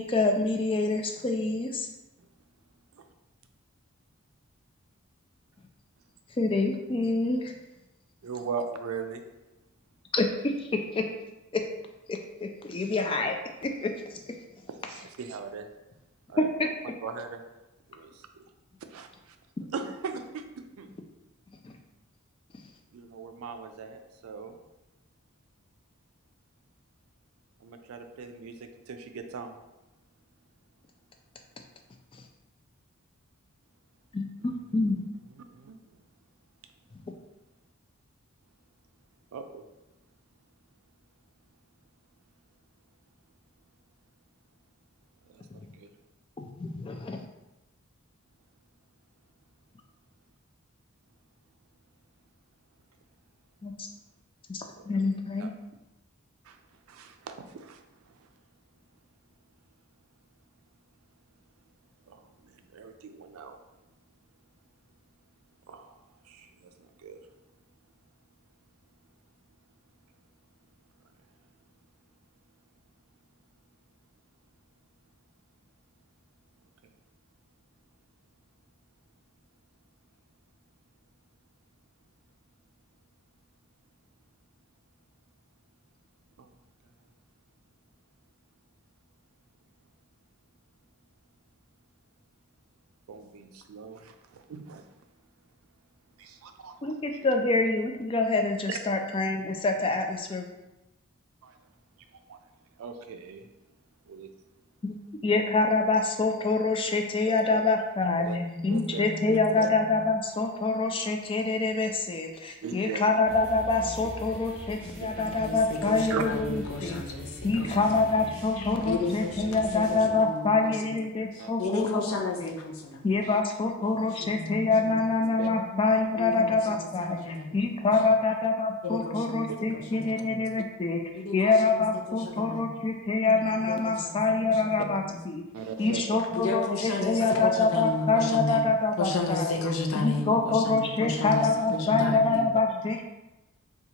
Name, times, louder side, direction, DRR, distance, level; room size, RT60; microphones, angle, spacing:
voice 1, 0.0-1.9 6.4-7.5 10.1-10.3 11.0-11.1 12.1-13.4 13.6-13.9 16.4-16.7 21.6-21.7 34.1-35.1 46.4-47.2 53.6-53.9 54.5-54.6 54.9-55.5 96.8-100.5 104.8-105.0 105.2-116.3 116.8-117.0 117.4-122.5 123.0-131.0 131.3-135.0 135.3-135.4 135.8-139.5 139.9-143.0, left 3 dB, 25° left, 4 dB, 0.3 m, -26 dB
voice 2, 8.2-9.2 14.7-15.7 16.3-16.5 17.0-17.4 17.9-18.4 18.8-19.4 19.7-20.9 22.9-24.6 27.6-29.6 34.4-35.1 35.3-36.0 39.3-39.6 45.2-45.9 54.8-55.0 55.4-55.5 56.4-58.3 62.0-63.6 65.7-67.2 71.0-71.1 86.4-86.6 86.8-86.9 93.1-95.0 96.2-97.2 98.6-98.8 101.4-101.7 102.1-102.5 102.8-103.5 104.1-104.3 107.3-107.6 108.2-108.4 108.7-109.7 112.6-113.1 115.8-116.2 117.6-117.7 121.4-121.5 121.8-121.9 123.2-123.4 125.4-125.5 127.9-128.2 129.5-129.6 135.5-136.5, right 5 dB, 85° right, 7 dB, 0.4 m, -40 dB
sound 1, 113.2-120.2, equal, 10° right, 0.8 m, -43 dB
voice 3, 115.4-118.3 118.6-121.0 121.3-123.1 124.2-124.6 124.8-125.2 126.2-127.6 128.8-129.5 129.9-130.5 131.1-131.7 132.1-132.8 133.7-134.2 134.6-134.8 136.4-138.6 139.0-142.5, left 3 dB, 80° left, 2 dB, 0.5 m, -33 dB
2.8 x 2.3 x 4.2 m, 0.99 s
head